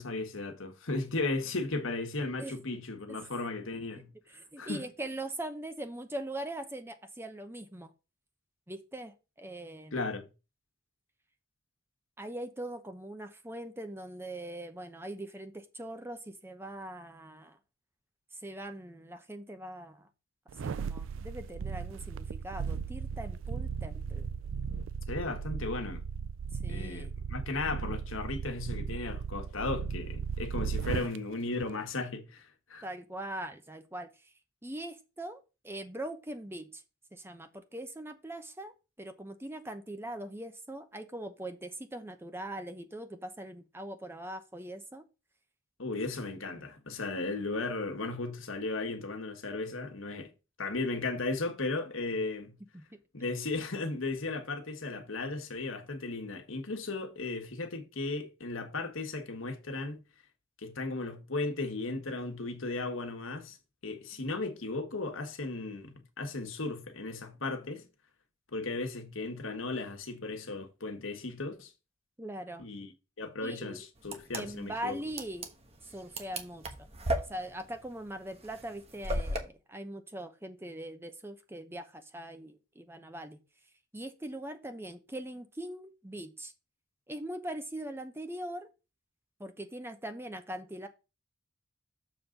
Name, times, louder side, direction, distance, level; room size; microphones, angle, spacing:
voice 1, 0.0-4.1 4.6-4.8 9.9-10.3 25.1-26.0 26.7-32.8 45.8-50.3 50.6-52.6 53.1-60.0 60.6-63.6 63.8-67.8 68.5-71.7 72.6-72.9 73.2-75.0, left 3 dB, 75° left, 1.5 m, -35 dB
voice 2, 4.3-7.9 8.7-10.0 12.2-17.6 18.3-20.1 20.6-24.3 26.6-27.1 32.8-34.3 34.6-36.8 37.1-45.1 46.3-46.7 52.7-52.9 64.2-64.3 72.2-72.6 73.4-73.8 74.3-75.5 75.8-83.4 83.9-86.5 87.1-88.7 89.4-90.9, right 1 dB, 10° right, 0.8 m, -41 dB
sound 1, 20.5-31.2 31.6-31.7, right 6 dB, 70° right, 0.3 m, -36 dB
sound 2, 74.0-79.4, right 1 dB, 30° right, 1.1 m, -36 dB
7.1 x 3.8 x 6.5 m
head